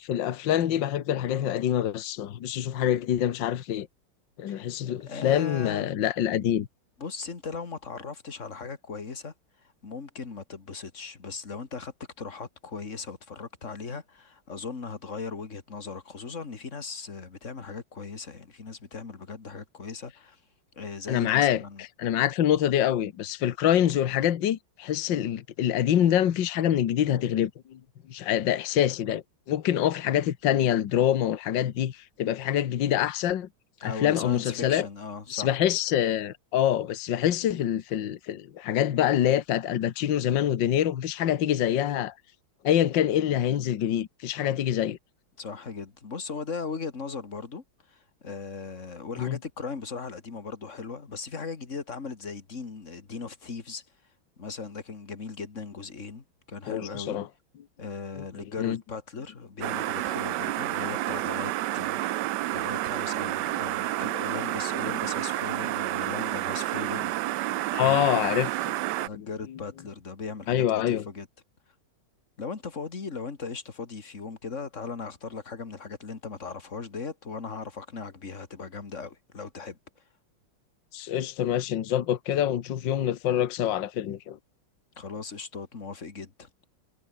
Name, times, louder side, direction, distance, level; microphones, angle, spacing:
voice 1, 0.0-3.9 4.4-6.7 21.1-27.8 28.1-33.5 33.8-34.9 35.3-42.1 42.6-45.0 49.2-49.4 56.7-57.3 58.1-58.8 67.7-69.3 70.5-71.0 80.9-84.4, left 11 dB, 65° left, 1.8 m, -26 dB
voice 2, 5.1-5.9 7.0-9.3 9.6-20.4 20.8-21.8 33.8-35.6 45.4-53.8 54.4-57.2 57.8-62.0 62.5-67.5 67.8-68.1 69.0-71.3 72.4-79.8 85.0-86.5, left 4 dB, 35° left, 2.5 m, -38 dB
sound 1, 59.6-69.1, right 16 dB, 75° right, 1.0 m, -30 dB
omnidirectional pair, 2.3 m